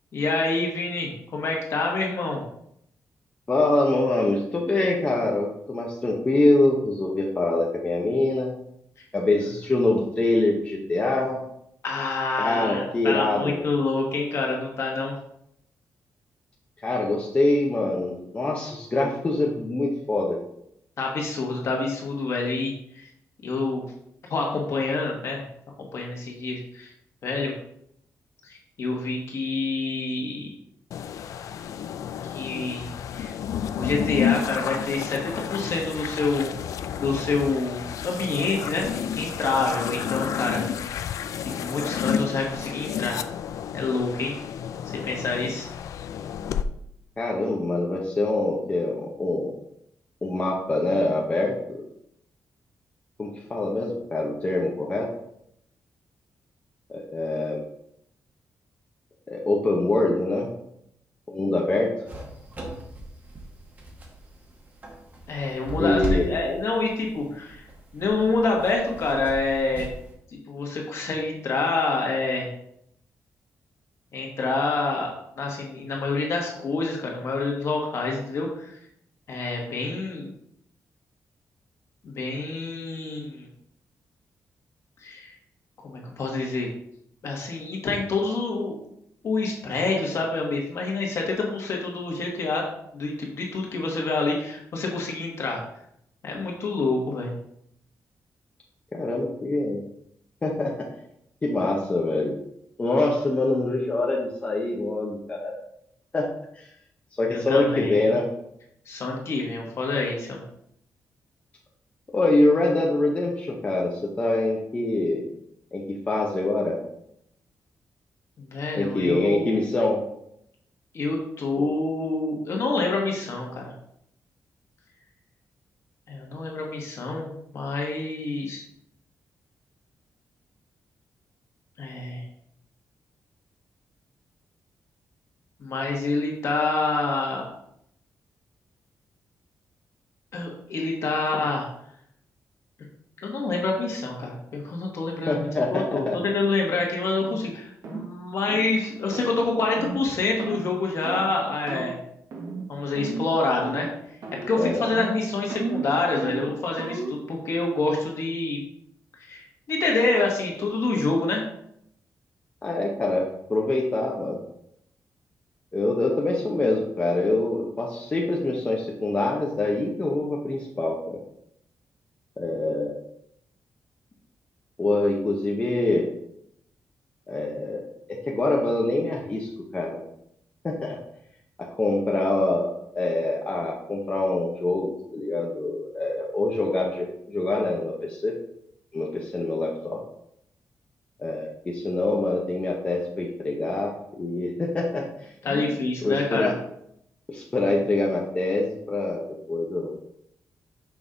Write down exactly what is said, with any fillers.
E aí, Vini, como é que tá, meu irmão? Fala, Mohamed. Tô bem, cara. Tô mais tranquilo. Resolvi a parada com a minha mina. Acabei de assistir o novo trailer de G T A. Cara, Ah, que tá muito irado. louco, hein, cara? Não tá, não? Cara, gostei, mano. Nossa, os gráficos é muito foda. Tá absurdo, tá absurdo, velho. E eu tô acompanhando, né? Tô acompanhando esses dias, velho. E eu vi que, que o G T A, cara, vai ter setenta por cento do seu, do seu ambiente, né? Entrável. Então, cara, tipo, muitos cantos você vai conseguir entrar. É louco, hein? Você pensar isso? Caramba, mano, vai ser um, que é um, um mapa, né, aberto. Como que fala mesmo, cara? O termo correto? É open world, né? Mundo aberto. É, o mundo, assim, E, é, não, e tipo, no mundo aberto, cara, é, tipo, você consegue entrar, é, entrar, assim, na maioria das coisas, cara, na maioria dos locais, entendeu? É bem, bem, como é que eu posso dizer? Assim, entrar em todos o- os prédios, sabe, meu amigo? Imagina aí, setenta por cento do G T A, do, tipo, de tudo que você vê ali, você conseguir entrar. É muito louco, velho. caramba, que, que massa, velho. Nossa, mano, não vejo a hora de sair logo, cara. Só que Eu só ano que também. vem, né? Só ano que vem, o foda é esse, ó. Oi, e o Red Dead Redemption, cara, você tá em que, em que fase agora? Em Velho, que, em que eu. missão? Eu tô. Eu não lembro a missão, cara. É, Eu não lembro a missão, mas. É, mas ele tá. Ele tá. Eu não lembro a missão, cara. Eu não tô lembrando a missão que eu tô. Tô tentando lembrar aqui, mas não consigo. Mas eu sei que eu tô com quarenta por cento do jogo já, é, vamos dizer, explorado, né? É porque eu fico fazendo as missões secundárias, velho. Eu vou fazendo isso tudo porque eu gosto de, de entender, assim, tudo do jogo, né? Ah, é, cara, aproveitar, mano. Eu, eu também sou o mesmo, cara. Eu faço sempre as missões secundárias, daí que eu vou pra principal, cara. Pô, inclusive, é que agora, mano, eu nem me arrisco, cara, a comprar, é, a comprar um jogo, tá ligado? É, ou jogar, jogar, né, no meu P C, no meu P C, no meu laptop. Porque senão, mano, tem minha tese para entregar e Tá difícil, vou né, cara? esperar, esperar entregar minha tese para depois eu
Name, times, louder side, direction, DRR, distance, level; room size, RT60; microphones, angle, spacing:
voice 1, 0.1-2.4 11.8-15.1 21.0-23.1 23.4-23.8 24.3-25.4 25.9-26.9 27.2-27.5 28.4-30.5 32.2-32.9 33.1-33.3 33.7-36.5 36.9-40.7 41.4-43.2 43.7-44.4 44.8-45.7 65.3-67.7 67.9-69.9 70.3-72.5 74.1-75.1 75.4-78.8 79.3-80.3 82.0-83.5 85.0-85.3 85.8-86.7 87.2-88.8 89.2-92.6 92.9-95.6 96.2-97.3 107.3-108.2 108.8-110.4 118.4-119.6 120.9-123.7 126.1-128.6 131.8-132.2 135.6-137.5 140.3-141.7 143.2-152.0 152.7-153.9 154.5-158.6 159.2-161.4 195.4-196.5, left 3 dB, 55° left, 0 dB, 1.6 m, -27 dB
voice 2, 3.5-8.5 9.1-11.4 12.4-13.5 16.8-20.4 47.2-49.6 50.2-51.8 53.2-55.1 56.9-57.6 59.3-60.5 61.3-61.9 65.8-66.3 98.9-99.8 100.4-100.7 101.4-102.4 102.8-105.5 106.1-106.3 106.6-106.7 107.1-108.3 112.1-115.2 115.7-116.8 118.7-120.0 121.6-121.7 145.3-146.2 154.6-154.9 162.6-164.4 165.7-171.2 172.4-173.0 174.8-176.1 177.3-177.8 178.1-180.0 180.6-181.0 181.6-188.3 188.9-190.0 191.2-195.7 196.0-196.5 197.3-199.9, left 2 dB, 20° left, -2 dB, 0.8 m, -25 dB
sound 1, 30.9-46.6, left 8 dB, 70° left, 0.3 m, -31 dB
Crunching and spooky creaking from freezer door, 62.1-70.1, right 2 dB, 30° right, 1.2 m, -36 dB
sound 2, 147.2-147.4 147.8-148.1 148.5-148.7 149.1-149.3 149.8-150.0 150.4-150.7 151.0-151.3 151.7-151.9 152.3-152.7 152.9-153.3 153.6-154.0 154.2-154.6 154.9-157.2, right 3 dB, 70° right, 1.3 m, -33 dB
6.1 x 5.4 x 3.8 m, 0.75 s
wide cardioid pair, 175°, 6 cm